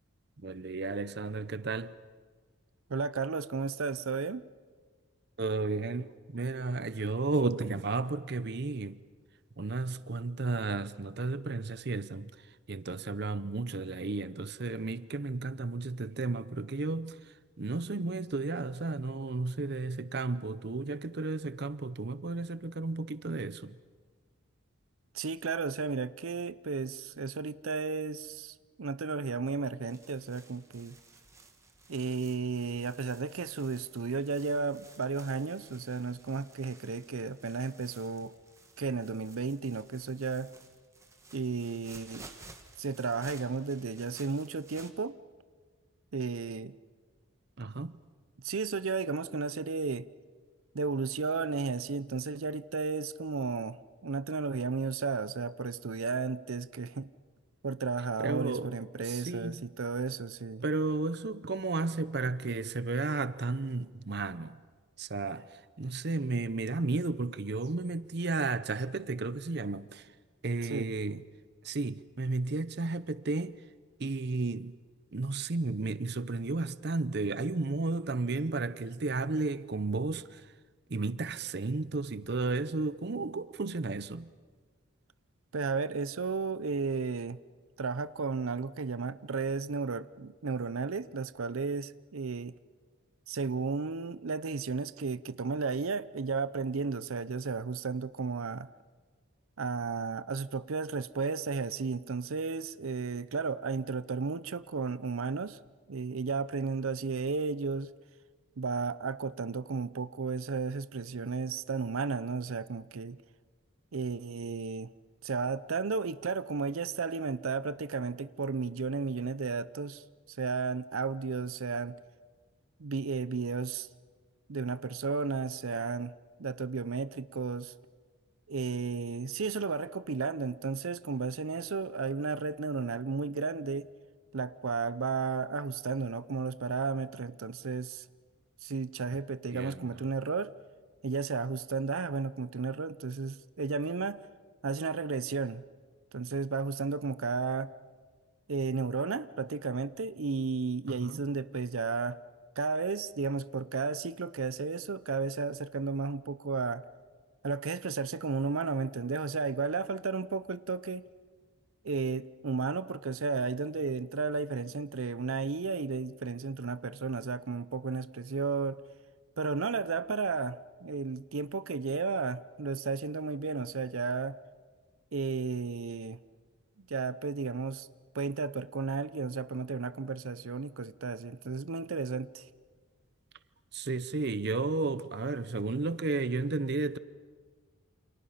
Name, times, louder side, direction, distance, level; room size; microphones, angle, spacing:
voice 1, 0.4-1.9 5.4-9.0 9.6-12.3 12.7-17.2 17.6-23.8 47.6-48.0 58.2-58.7 59.0-59.7 60.6-64.6 65.0-65.5 65.8-70.1 70.4-71.2 71.6-73.6 74.0-74.8 75.1-80.4 80.9-84.3 139.5-139.9 150.9-151.2 183.7-187.0, right 3 dB, 50° right, 0.7 m, -33 dB
voice 2, 2.9-4.5 25.1-30.9 31.9-38.3 38.8-40.5 41.3-42.2 42.8-45.2 46.1-46.7 48.4-50.1 50.7-53.8 54.0-57.1 57.6-60.6 70.7-70.9 85.5-87.4 87.8-92.5 93.3-98.7 99.6-105.6 105.9-107.9 108.6-113.2 113.9-114.9 115.2-122.0 122.8-123.9 124.5-126.1 126.4-127.7 128.5-133.9 134.3-138.1 138.6-140.5 141.0-144.2 144.6-145.6 146.1-147.7 148.5-152.2 152.6-156.8 157.4-161.0 161.8-168.8 169.4-174.4 175.1-176.2 176.9-177.9 178.1-182.4, right 4 dB, 90° right, 0.6 m, -33 dB
sound 1, 29.9-44.9, right 3 dB, 15° right, 1.4 m, -55 dB
28.5 x 28.5 x 5.7 m
head